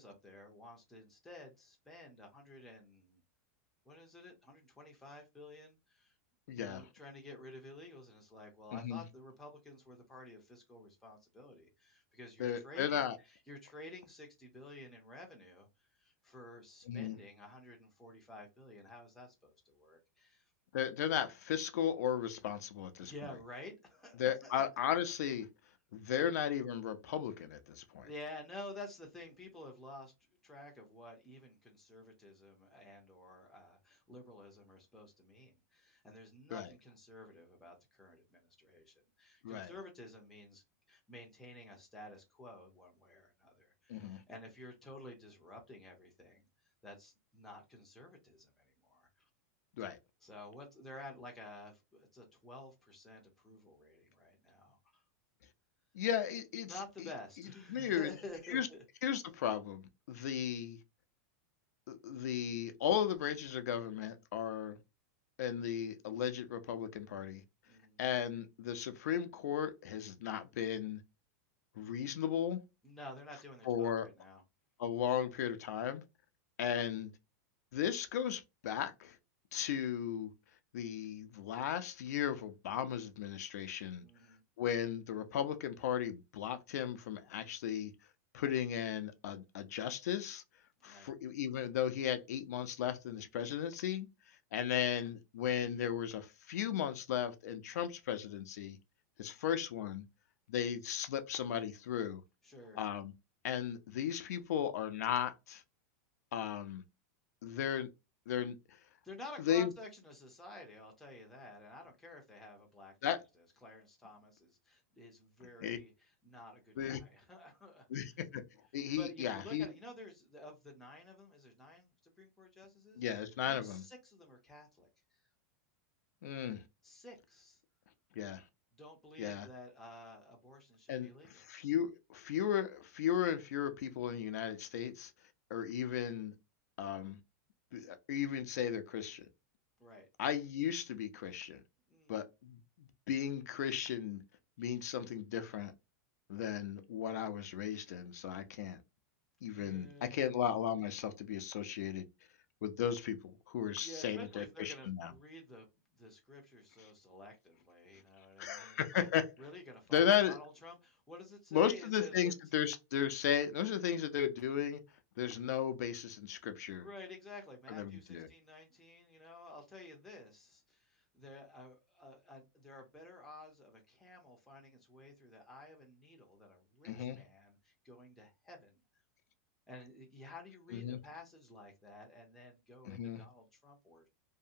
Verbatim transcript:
up there wants to instead spend a hundred and what is it, one hundred twenty-five billion. Yeah, you know, trying to get rid of illegals, and it's like, well, mm-hmm. I thought the Republicans were the party of fiscal responsibility because you're they're, trading they're you're trading sixty billion in revenue for spending mm-hmm. one hundred forty-five billion. How is that supposed to work? They're, they're not fiscal or responsible at this yeah, point. Yeah, right. They're honestly, they're not even Republican at this point. Yeah, no, that's the thing. People have lost track of what even conservatism and or uh, liberalism are supposed to mean. And there's nothing right. conservative about the current administration. Conservatism right. means maintaining a status quo one way or another. Mm-hmm. And if you're totally disrupting everything, that's not conservatism anymore. Right. So what they're at like a it's a twelve percent approval rating right now. Yeah, it, it's not the best. It, it's weird. here's here's the problem. The the all of the branches of government are in the alleged Republican Party, and the Supreme Court has not been reasonable. No, they're not doing their job right now. A long period of time, and this goes back to the last year of Obama's administration, mm-hmm. when the Republican Party blocked him from actually putting in a, a justice, for, even though he had eight months left in his presidency. And then when there was a few months left in Trump's presidency, his first one, they slipped somebody through. Sure. Um, and these people are not, um, they're, they're, they're not a cross section of society, I'll tell you that. And I don't care if they have a black that, justice. Clarence Thomas is is very it, not a good guy. he, but you yeah, know, he, at, you know, there's of the nine of them. Is there nine Supreme Court justices? Yeah, there's nine of them. Six of them are Catholic. Mm. Six. Yeah. Don't believe yeah. that uh, abortion should and be legal. Few, fewer, fewer and fewer people in the United States are even. Um, even say they're Christian. Right. I used to be Christian, but being Christian means something different than what I was raised in. So I can't even, I can't allow, allow myself to be associated with those people who are yeah, saying that they're Christian now. Read the, the scripture so selectively, you know what I mean? Really going to follow not, Donald Trump? What does it say? Most of the things that they're, they're saying, those are the things that they're doing. There's no basis in scripture. Right, exactly. Matthew sixteen nineteen, you know, I'll tell you this. There are, uh, uh, there are better odds of a camel finding its way through the eye of a needle than a rich mm-hmm. man going to heaven. And how do you read mm-hmm. a passage like that and then go mm-hmm. into Donald Trump worship?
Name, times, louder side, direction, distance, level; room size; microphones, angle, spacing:
voice 1, 0.0-3.2 3.9-6.1 6.5-15.7 16.0-20.5 23.0-24.6 26.2-26.3 28.0-30.1 30.4-46.4 46.8-49.3 50.2-54.8 56.7-58.8 67.6-68.0 72.8-74.4 84.0-84.4 90.8-91.1 102.4-102.9 109.0-113.2 113.6-118.2 119.0-123.0 123.4-124.9 126.8-127.6 128.7-131.4 139.8-140.1 141.9-142.2 149.5-150.3 153.8-159.1 159.4-162.3 166.8-178.8 179.7-184.1, left 2 dB, 5° left, 0.5 m, -52 dB
voice 2, 6.5-6.8 8.7-9.0 12.4-13.2 16.9-17.2 20.7-23.1 24.2-25.5 25.9-28.1 36.5-36.7 39.4-39.7 43.9-44.2 49.8-50.0 55.9-56.7 57.0-57.1 57.7-58.1 58.5-58.7 59.0-60.8 61.9-64.8 65.4-67.4 68.0-71.0 71.8-72.6 73.6-74.1 74.8-76.0 76.6-77.1 77.7-79.2 79.5-80.3 80.7-84.0 84.6-87.9 88.3-90.4 90.8-94.1 94.5-98.8 99.2-100.0 100.5-102.2 102.8-103.1 103.4-105.6 106.3-106.8 107.4-107.9 108.3-108.6 109.4-109.7 113.0-113.2 115.6-115.8 116.8-117.0 117.9-118.4 118.7-119.7 123.0-123.8 126.2-126.6 128.2-128.4 129.2-129.5 130.9-135.1 135.5-136.3 136.8-137.2 137.7-139.3 140.2-141.6 142.1-144.2 144.6-145.7 146.3-148.8 149.4-152.1 152.6-155.1 158.4-159.3 159.9-160.4 161.5-164.8 165.2-166.9 167.7-168.3 176.8-177.2 180.7-181.0 182.8-183.2, left 9 dB, 70° left, 0.5 m, -35 dB
2.7 x 2.1 x 2.5 m
supercardioid pair, 175°, 9 cm